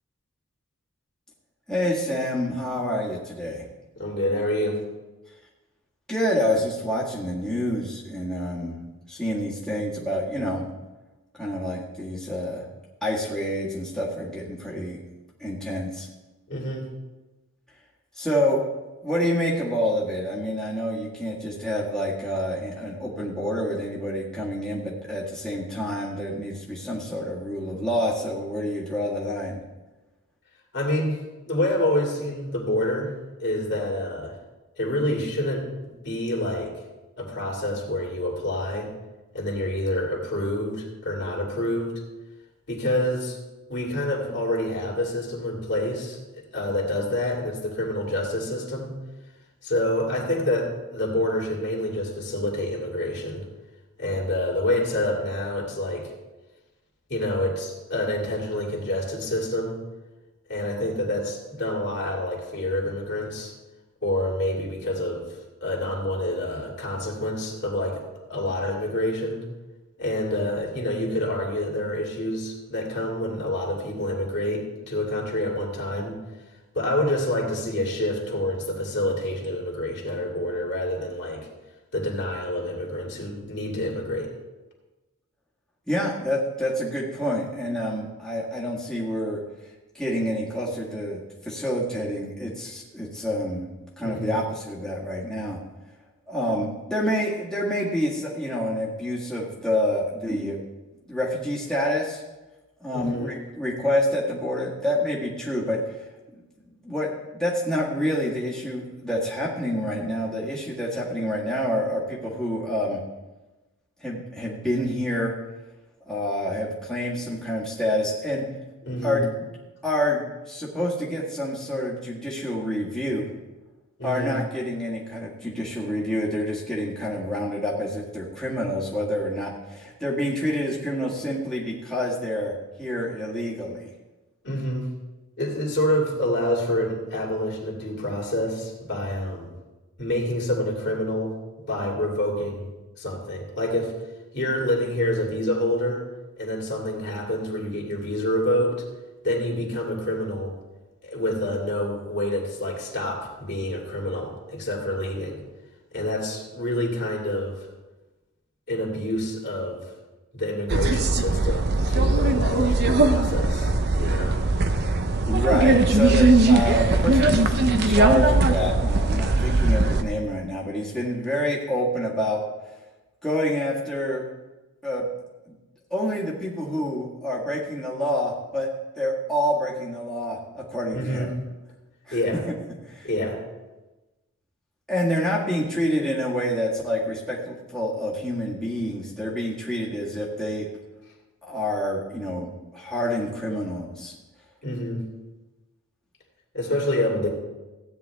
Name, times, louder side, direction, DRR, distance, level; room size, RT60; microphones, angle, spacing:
voice 1, 1.7-3.7 6.1-8.8 9.1-10.6 11.4-12.7 13.0-15.0 15.4-16.1 18.2-18.6 19.0-29.6 85.9-89.4 89.9-93.7 94.0-95.6 96.3-100.6 101.1-102.2 102.8-105.8 106.8-107.1 107.3-113.0 114.0-115.3 116.1-118.4 119.0-119.3 119.8-123.3 124.0-132.5 132.8-133.8 165.2-172.4 173.2-174.2 174.8-175.1 175.5-175.6 175.9-178.7 179.0-181.3 182.1-182.2 182.9-183.1 184.9-190.7 191.4-194.1, equal, 5° left, -6 dB, 1.7 m, -27 dB
voice 2, 4.0-4.8 16.5-16.9 30.7-31.2 31.5-33.1 33.4-34.4 34.8-36.7 37.2-38.9 39.3-42.0 42.7-43.4 43.7-49.0 49.6-53.4 54.0-56.1 57.1-59.8 60.5-63.5 64.0-65.2 65.6-68.0 68.3-69.4 70.0-76.1 76.7-81.5 81.9-84.3 94.0-94.4 102.9-103.3 118.8-119.2 124.0-124.4 134.4-134.9 135.4-139.5 140.0-142.7 143.0-143.9 144.3-146.0 146.4-148.8 149.2-150.5 151.0-155.4 155.9-157.6 158.7-159.8 160.3-163.7 164.0-164.4 180.9-181.3 182.1-182.4 183.0-183.4 194.6-195.0 196.5-197.3, left 1 dB, 50° left, -1 dB, 2.5 m, -27 dB
sound 1, 160.7-170.0, right 2 dB, 50° right, 0.7 m, -20 dB
16.0 x 9.3 x 3.5 m, 1.1 s
head